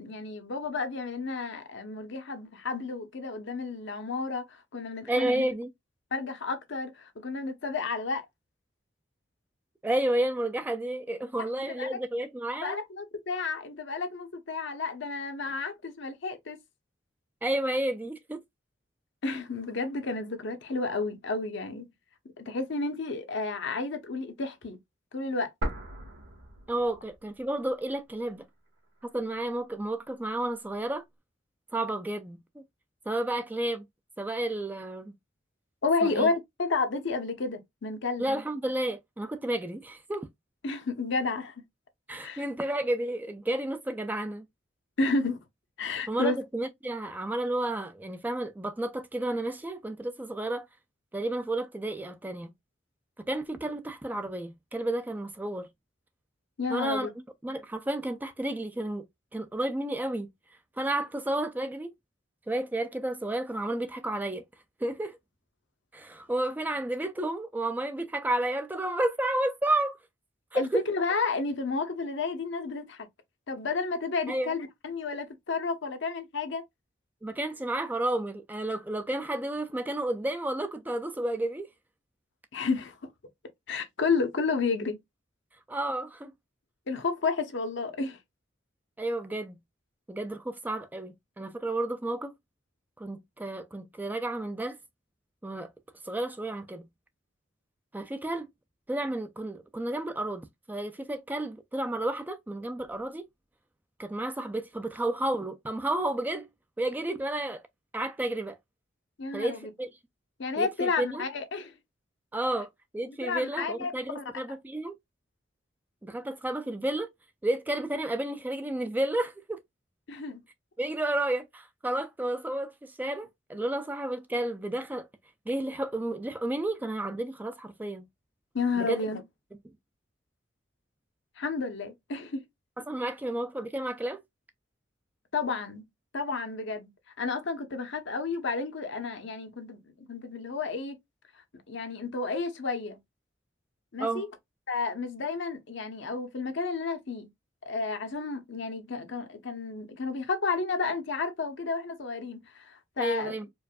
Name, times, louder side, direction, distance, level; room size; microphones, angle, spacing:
voice 1, 0.0-5.4 6.1-8.2 11.6-11.9 12.6-16.6 19.2-21.9 22.4-24.8 25.1-25.5 35.8-38.3 40.6-41.5 42.2-42.4 45.0-45.4 45.8-46.4 56.6-57.1 70.5-73.1 73.5-76.6 82.5-83.0 83.7-85.0 86.9-88.2 109.2-109.7 110.4-111.7 113.1-114.6 120.1-120.4 128.5-129.2 131.4-132.4 135.3-135.8 136.1-136.9 137.2-141.0 141.7-143.0 143.9-144.3 144.7-147.3 147.7-153.4, left 4 dB, 65° left, 0.8 m, -31 dB
voice 2, 5.1-5.7 9.8-12.8 17.4-18.4 26.7-28.5 29.0-31.0 31.7-32.6 33.1-33.9 34.2-35.1 36.0-36.3 38.2-40.3 42.1-44.4 46.1-50.7 51.1-52.5 53.3-55.7 56.7-57.1 57.4-59.0 59.3-60.3 60.8-61.9 62.5-64.4 64.8-65.2 65.9-70.0 70.5-70.8 74.3-74.5 77.2-81.7 85.7-86.3 89.0-89.6 90.1-92.3 93.0-94.8 95.4-95.7 96.0-96.9 97.9-98.5 98.9-103.2 104.0-106.5 106.8-107.6 107.9-108.6 109.3-109.9 110.6-111.2 112.3-112.7 112.9-114.9 116.0-117.1 117.4-119.6 120.8-125.1 125.5-128.1 128.8-129.0 132.9-134.2 144.0-144.2 153.0-153.5, right 1 dB, 10° right, 0.3 m, -31 dB
sound 1, 25.6-27.6 27.8-27.9 28.7-29.6, right 1 dB, 70° right, 2.0 m, -37 dB
4.6 x 2.5 x 2.2 m
head